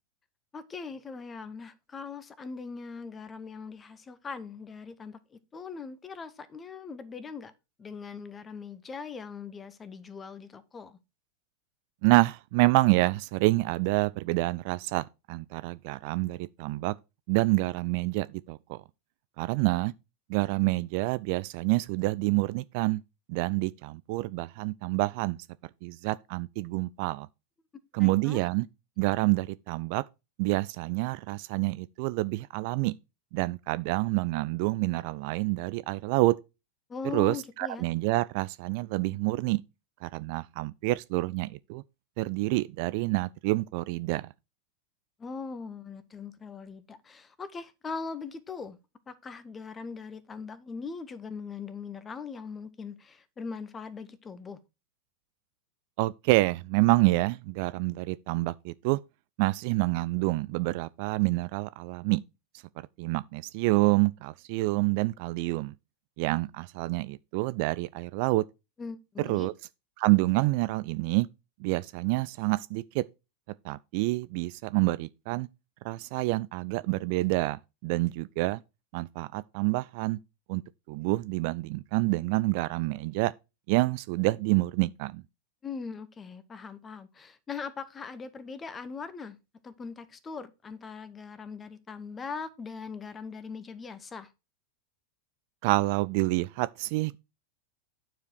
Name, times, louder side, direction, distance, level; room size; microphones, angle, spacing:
voice 1, 0.5-7.5 7.8-11.0 28.0-28.4 36.9-37.9 45.2-48.8 49.1-54.6 68.8-69.5 85.6-89.4 89.6-94.3, left 5 dB, 20° left, 1.0 m, -40 dB
voice 2, 12.0-16.9 17.3-18.8 19.4-19.9 20.3-23.0 23.3-25.4 25.8-27.3 27.9-28.7 29.0-30.0 30.4-32.9 33.3-36.4 37.1-39.6 40.0-41.8 42.2-44.3 56.0-59.0 59.4-62.2 63.0-65.7 66.2-68.5 69.2-69.5 70.0-71.3 71.6-73.0 73.6-75.5 75.8-78.6 78.9-80.2 80.5-80.6 80.9-83.3 83.7-85.2 95.6-97.2, right 21 dB, 45° right, 0.3 m, -27 dB
9.1 x 4.9 x 4.7 m
figure-of-eight pair, 90°, 0 cm